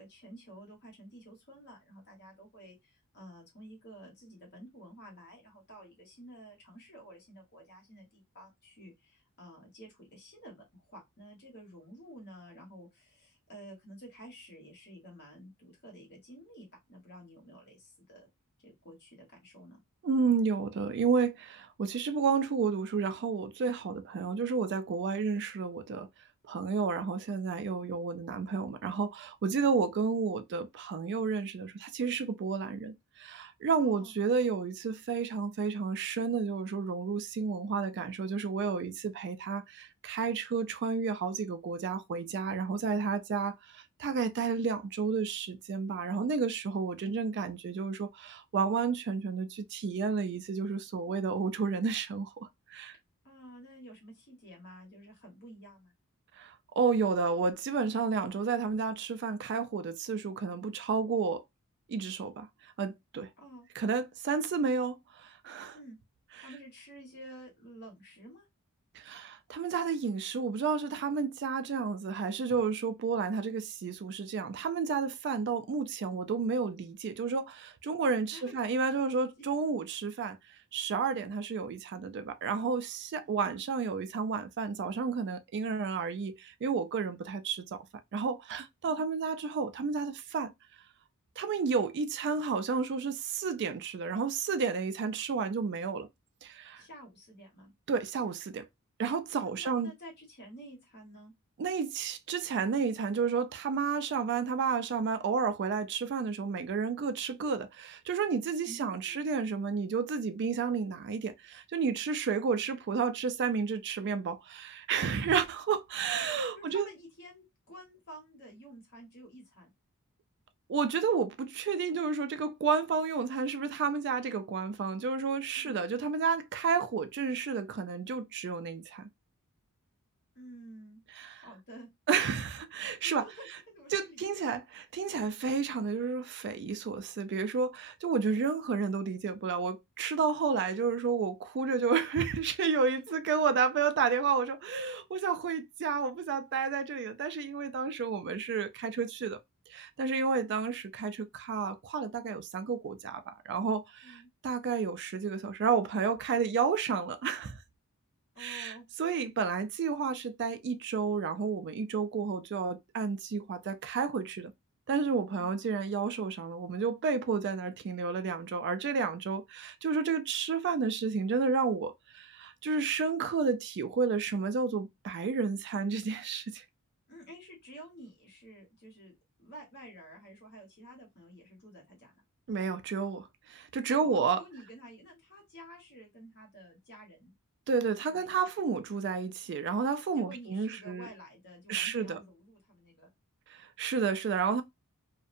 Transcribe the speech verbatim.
全球都快成地球村了，然后大家都会呃从一个自己的本土文化来，然后到一个新的城市或者新的国家、新的地方去呃接触一个新的文化。那这个融入呢，然后呃可能最开始也是一个蛮独特的一个经历吧。那不知道你有没有类似的这个过去的感受呢？嗯，有的，因为我其实不光出国读书，然后我最好的朋友就是我在国外认识了我的朋友，然后现在又有我的男朋友嘛。然后我记得我跟我的朋友认识的时候，他其实是个波兰人，让我哦，觉得有一次非常非常深的，就是说融入新文化的感受，就是我有一次陪他开车穿越好几个国家回家，然后在他家大概待了两周的时间吧。然后那个时候我真正感觉就是说，完完全全的去体验了一次就是所谓的欧洲人的生活。啊，那有什么细节吗？就是很不一样吗？哦，有的，我基本上两周在他们家吃饭开火的次数可能不超过一只手吧。呃，对，哦，可能三次没有。嗯，他们是吃一些冷食吗？他们家的饮食，我不知道是他们家这样子，还是就是说波兰它这个习俗是这样。他们家的饭到目前我都没有理解，就是说中国人吃饭一般就是说中午吃饭十二点它是有一餐的，对吧？然后下晚上有一餐晚饭，早上可能因人而异，因为我个人不太吃早饭。然后到他们家之后，他们家的饭他们有一餐好像说是四点吃的，然后四点那一餐吃完就没有了。下午四点吗？对，下午四点。然后早那那上在之前那一餐呢？那一期之前那一餐，就是说他妈上班，他爸上班，偶尔回来吃饭的时候，每个人各吃各的。就说你自己想嗯，吃点什么，你就自己冰箱里拿一点。就你吃水果、吃葡萄、吃三明治、吃面包。然后就是他们一天官方的用餐只有一餐。我觉得我不确定，就是说这个官方用餐是不是他们家这个官方，就是说是的，嗯，就他们家开火正式的可能就只有那一餐。嗯，好的。是吧？我就听起来听起来非常的就是匪夷所思，别说就我觉得任何人都理解不了。我吃到后来就是说我哭着就是是有一次跟我男朋友打电话，我说我想回家，我不想待在这里了。但是因为当时我们是开车去的，但是因为当时开车跨跨了大概有三个国家吧，然后嗯，大概有十几个小时，然后我朋友开的腰伤了。哦，所以本来计划是待一周，然后我们一周过后就要按计划再开回去的。但是我朋友嗯，既然腰受伤了，我们就被迫在那儿停留了两周。而这两周就是说这个吃饭的事情真的让我就是深刻地体会了什么叫做白人餐这件事情。嗯，哎，是只有你是就是外外人儿，还是说还有其他的朋友也是住在他家呢？没有，只有我，就只有哦，只有我。你跟他一个，那他家是跟他的家人对对，他跟他父母住在一起，然后他父母结果你平是一个外时来的，就完全是的，要融入他们那个。是的是的，然后他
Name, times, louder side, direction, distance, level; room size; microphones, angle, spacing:
voice 1, 0.0-18.3 18.6-19.8 33.8-34.2 53.2-55.9 63.4-63.7 65.7-66.0 66.4-68.5 78.3-78.5 78.9-79.5 83.2-83.4 88.9-89.1 96.7-97.7 99.4-101.3 108.6-109.2 116.5-119.7 125.5-125.7 130.3-131.9 133.0-134.6 142.9-143.0 154.0-154.3 158.3-158.8 165.3-165.5 177.1-179.1 179.4-182.2 183.9-187.3 188.0-188.3 190.1-193.1, right 1 dB, 50° left, 1.3 m, -51 dB
voice 2, 20.0-26.1 26.5-32.9 33.2-52.9 56.4-61.4 61.9-62.5 62.8-63.3 63.8-65.0 65.4-65.8 69.0-80.4 80.7-87.8 88.1-90.5 91.4-96.1 96.4-96.8 97.9-98.6 99.0-99.9 101.6-116.9 120.7-129.1 132.1-133.2 133.9-134.6 134.9-149.4 149.7-157.6 158.4-164.5 164.9-176.6 182.5-184.4 187.7-191.1 191.7-192.2 193.8-194.6, right 5 dB, 50° right, 0.3 m, -31 dB
2.5 x 2.1 x 2.5 m
head